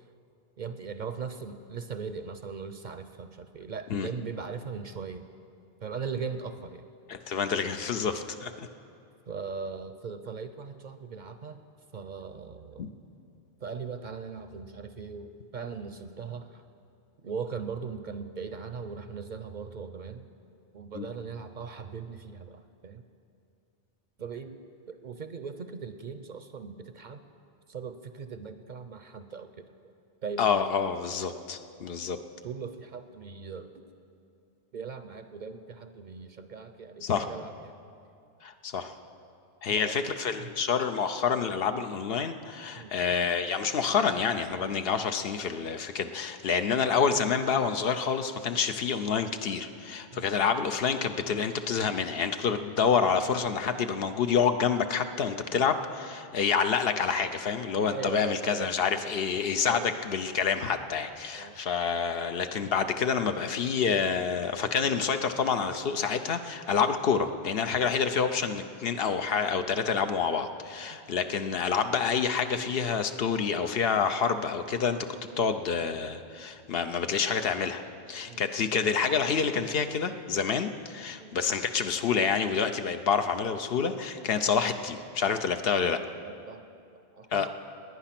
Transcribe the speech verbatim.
يا ابني يعني هو في نفس لسه بادئ مثلا ولسه عارفها مش عارف ايه، لا مم. التاني بيبقى عارفها من شويه، فاهم؟ انا اللي جاي متاخر يعني. تبقى انت اللي جاي بالظبط. ف... ف... فلقيت واحد صاحبي بيلعبها، ف... فقال لي بقى تعالى نلعب ومش عارف ايه، وفعلا نزلتها. وهو كان برضو كان بعيد عنها وراح منزلها برضو هو كمان، وبدأنا نلعب بقى وحببني فيها بقى، فاهم؟ فبقيت، وفكرة وفكرة الجيمز أصلا بتتحب بسبب فكرة إنك بتلعب مع حد أو كده، دايما اه يعني. اه بالظبط بالظبط. طول ما في حد بي... بيلعب معاك، ودايما في حد بيشجعك يعني صح بتلعب يعني. صح. هي الفكرة في ف انتشار مؤخرا الألعاب الأونلاين، مم. آه يعني مش مؤخرا، يعني احنا بقى بنيجي عشر سنين في ال- في كده. لأن أنا الأول زمان بقى وأنا صغير خالص ما كانش فيه أونلاين كتير، فكانت الألعاب الأوفلاين كانت بتبقى أنت بتزهق منها، يعني أنت كنت بتدور على فرصة إن حد يبقى موجود يقعد جنبك حتى وأنت بتلعب، آه، يعلق لك على حاجة، فاهم؟ اللي هو أنت أيوه بيعمل أيوه. كذا مش عارف إيه، يساعدك بالكلام حتى يعني. أه. ف لكن بعد كده لما بقى فيه، آه، فكان اللي مسيطر طبعا على السوق ساعتها العاب الكوره، لانها الحاجه الوحيده اللي فيها اوبشن انك اتنين او ح- او ثلاثه يلعبوا مع بعض. لكن العاب بقى اي حاجه فيها ستوري او فيها حرب او كده، انت كنت بتقعد، آه، ما, ما بتلاقيش حاجه تعملها. مم. كانت كانت الحاجه الوحيده اللي كان فيها كده زمان، بس ما كانتش بسهوله يعني، ودلوقتي بقيت بعرف اعملها بسهوله. كانت صلاح الدين، مش عارف انت لعبتها ولا لا؟ لعبتها، لعبتها آه، طبعا.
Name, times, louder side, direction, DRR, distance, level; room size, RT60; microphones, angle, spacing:
voice 1, 0.6-5.3 5.8-6.8 9.3-11.6 11.9-12.9 13.6-16.6 17.2-20.3 20.7-23.0 24.2-24.6 24.9-27.2 27.7-29.7 30.2-30.5 32.4-33.8 34.7-37.8 39.7-40.0 40.4-40.5 42.7-43.0 50.1-50.3 57.9-58.7 59.6-59.9 61.3-61.6 78.3-78.5 81.2-81.4 86.1-87.5, right 5 dB, 55° right, 10 dB, 0.6 m, -39 dB
voice 2, 7.1-8.5 12.8-12.9 20.9-21.1 30.4-32.2 37.0-37.3 38.4-38.9 39.6-75.0 75.4-77.8 78.1-86.0 87.3-87.5, left 6 dB, 65° left, 8 dB, 0.9 m, -28 dB
19.0 x 9.9 x 5.9 m, 2.5 s
omnidirectional pair, 1.1 m